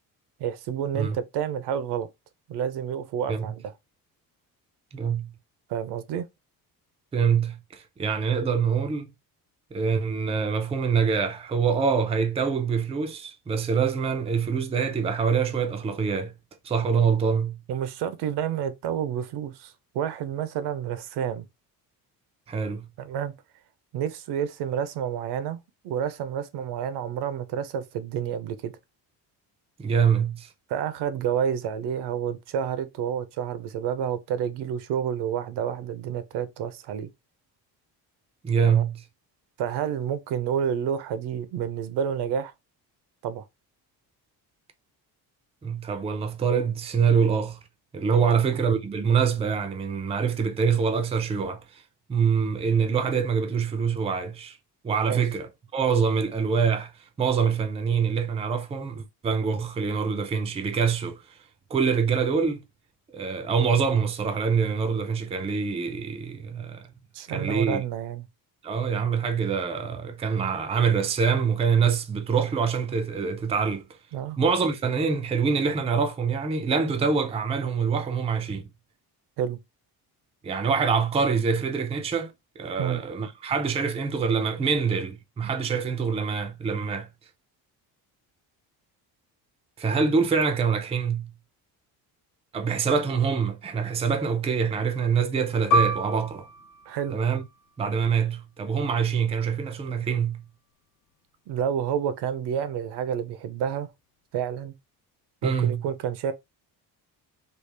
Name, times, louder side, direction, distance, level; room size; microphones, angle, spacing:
voice 1, 0.4-2.1 2.5-3.7 5.7-6.3 17.7-21.5 23.0-23.3 23.9-28.7 30.7-37.1 38.7-38.8 39.6-42.5 43.2-43.4 48.2-48.4 55.1-55.2 67.1-68.3 74.1-74.4 79.4-79.6 82.8-83.0 96.9-97.2 101.5-103.9 104.3-104.7 105.4-106.3, right 8 dB, 90° right, 0.7 m, -29 dB
voice 2, 4.9-5.3 7.1-9.1 9.7-16.3 16.6-17.6 22.5-22.9 29.8-30.5 38.4-39.0 45.6-47.6 47.9-51.8 52.1-54.6 54.8-56.9 57.2-61.2 61.7-62.6 63.1-66.8 67.3-67.8 68.6-73.8 74.4-78.7 80.4-87.1 89.8-91.3 92.5-96.5 97.1-97.4 97.8-100.4 105.4-105.8, right 6 dB, 15° right, 0.4 m, -25 dB
Piano, 95.7-100.7 101.1-101.2 102.0-102.4, equal, 55° left, 0.6 m, -30 dB
3.3 x 2.4 x 3.2 m
cardioid pair, 145°, 40 cm